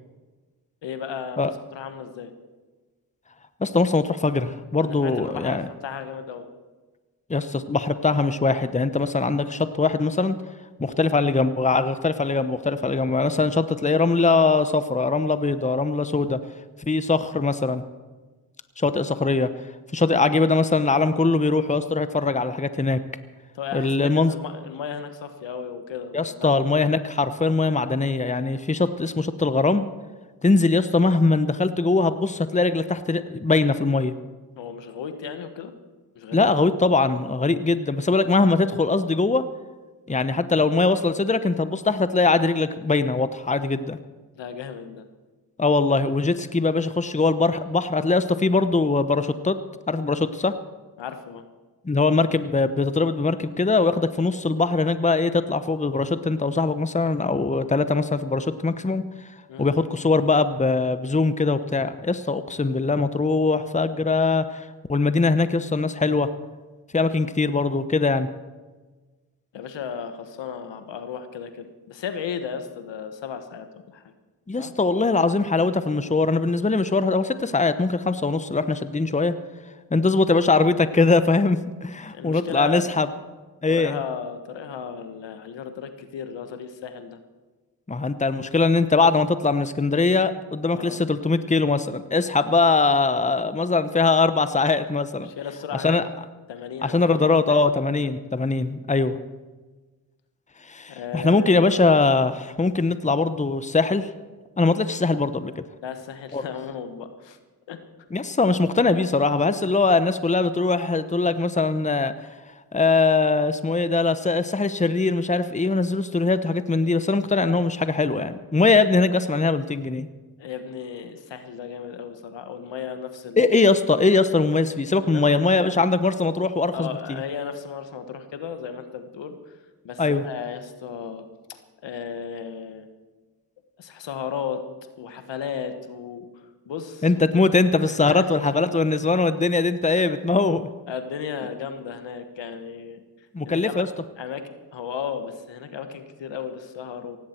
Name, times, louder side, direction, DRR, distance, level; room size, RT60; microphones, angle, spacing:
voice 1, 0.8-2.3 4.8-6.5 10.8-11.0 23.5-26.5 34.6-35.7 36.1-36.5 40.1-40.3 44.4-45.1 51.0-51.4 59.5-59.7 69.5-74.1 74.6-74.7 82.1-82.9 83.7-87.2 90.7-91.0 95.2-96.0 96.5-97.6 100.9-101.6 105.8-107.4 107.7-107.8 120.4-123.5 125.0-125.2 126.7-129.5 129.8-132.9 133.8-134.6 135.0-136.3 136.6-137.2 137.8-138.4 140.9-143.8 144.2-144.4 144.7-147.2, left 7 dB, 80° left, 9 dB, 1.3 m, -34 dB
voice 2, 3.6-5.6 7.3-10.4 10.8-16.4 16.8-17.8 18.8-19.5 19.9-23.0 23.7-24.3 26.1-29.9 30.4-34.2 36.3-39.4 40.1-44.0 45.6-49.6 49.9-50.5 51.8-59.0 59.6-66.3 66.9-68.3 74.5-79.3 79.9-83.1 83.6-84.0 87.9-95.3 95.7-96.0 96.8-99.2 100.7-104.1 104.6-105.6 106.3-106.4 108.1-112.1 112.7-120.1 123.4-127.2 130.0-130.2 137.0-140.7 143.3-143.9, left 3 dB, 15° left, 12 dB, 1.0 m, -21 dB
17.5 x 16.0 x 4.5 m, 1.3 s
supercardioid pair, 45°, 43 cm